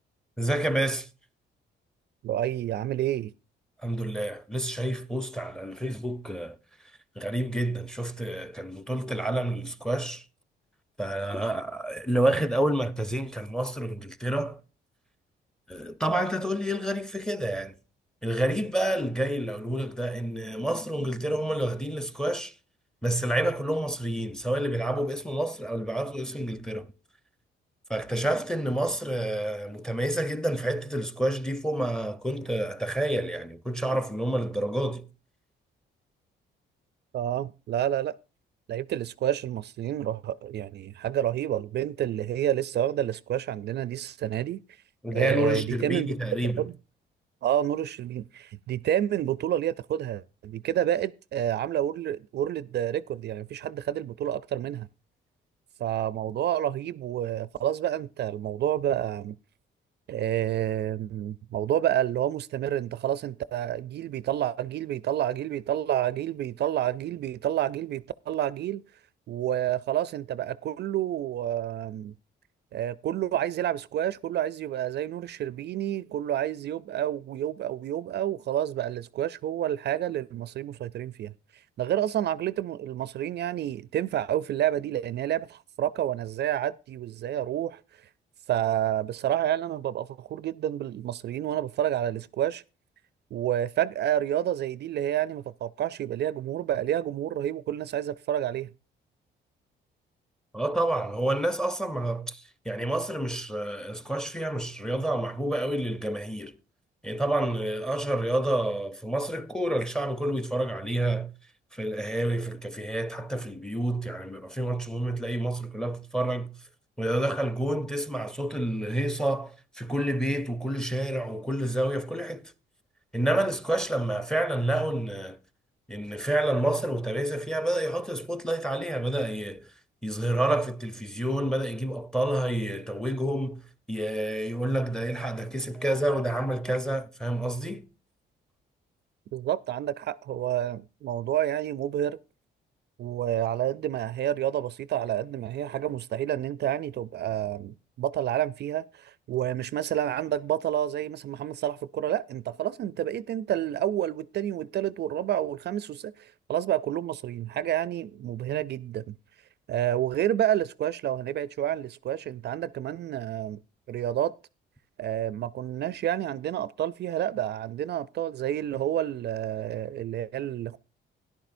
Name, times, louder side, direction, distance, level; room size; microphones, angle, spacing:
voice 1, 0.4-1.1 3.8-6.6 7.2-10.3 11.0-14.6 15.7-17.8 18.2-22.5 23.0-26.9 27.9-35.1 45.0-46.7 100.5-106.5 107.0-111.3 111.7-116.5 117.0-122.5 123.1-125.4 125.9-129.7 130.0-137.8, right 1 dB, 5° left, 0.7 m, -29 dB
voice 2, 2.2-3.3 37.1-38.2 38.7-44.6 45.1-46.1 46.6-46.7 47.4-54.9 55.8-59.3 60.1-68.8 69.3-72.1 72.7-81.3 81.8-87.8 88.5-92.6 93.3-98.7 139.3-142.2 143.0-159.1 159.7-163.6 163.9-164.3 165.0-170.8, right 11 dB, 60° right, 0.4 m, -29 dB
13.0 x 10.5 x 2.6 m
cardioid pair, 90°, 20 cm